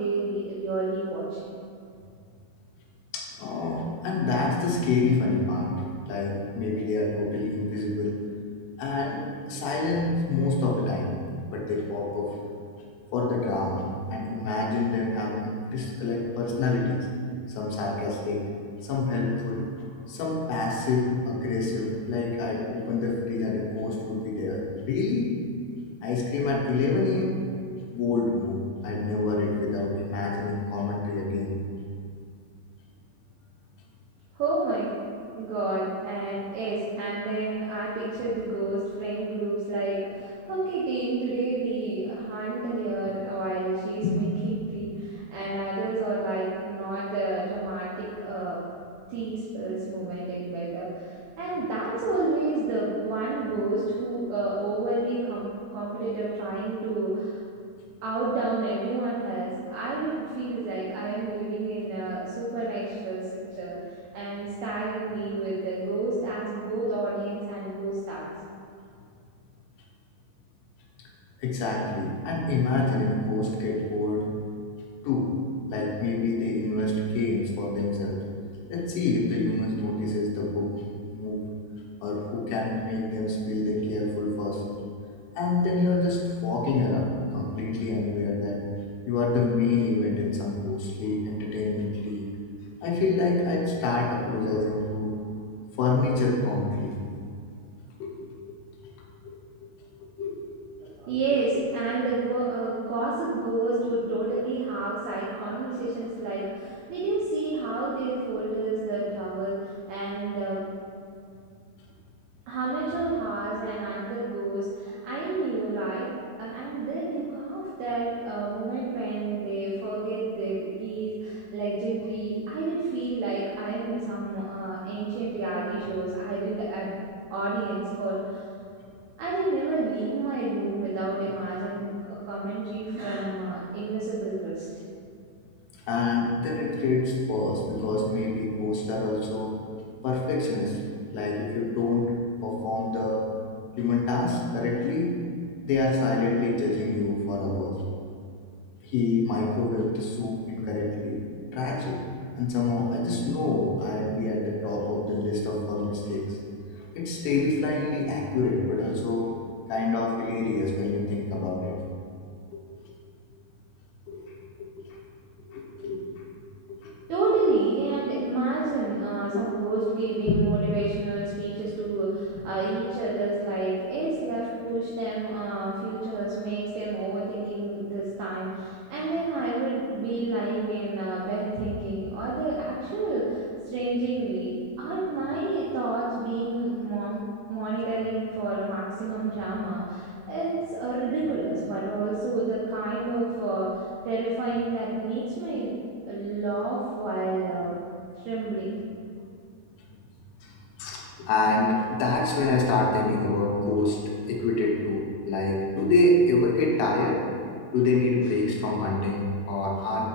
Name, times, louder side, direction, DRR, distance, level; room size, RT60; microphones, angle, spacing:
voice 1, 0.0-1.4 34.3-35.0 35.4-48.6 49.1-57.4 58.0-63.2 63.6-63.8 64.1-68.3 100.8-110.6 112.5-116.1 116.4-127.0 127.3-128.4 129.2-134.7 167.1-184.5 184.8-187.2 187.5-195.7 196.1-197.8 198.1-198.8, right 2 dB, 80° right, -6 dB, 2.7 m, -29 dB
voice 2, 3.1-5.7 6.1-8.2 8.8-11.1 11.5-12.4 13.1-17.1 17.5-18.5 18.8-19.7 20.1-25.3 26.0-27.4 27.9-31.6 44.0-44.1 71.4-74.3 75.0-75.3 75.7-78.2 78.7-80.7 81.1-81.4 82.0-84.6 85.4-88.6 89.1-92.3 92.8-95.3 95.8-97.0 98.0-98.6 99.2-99.7 100.2-100.6 135.9-139.6 140.0-140.8 141.1-142.1 142.4-143.3 143.8-145.1 145.6-147.8 148.8-151.2 151.5-152.0 152.4-156.4 156.8-159.3 159.7-161.8 162.5-162.9 164.1-164.3 164.6-164.9 165.4-166.2 166.7-166.9 169.3-169.4 170.3-170.4 200.4-207.2 207.7-210.1, left 3 dB, 85° left, -1 dB, 3.3 m, -27 dB
7.0 x 5.2 x 3.0 m, 2.3 s
omnidirectional pair, 6.0 m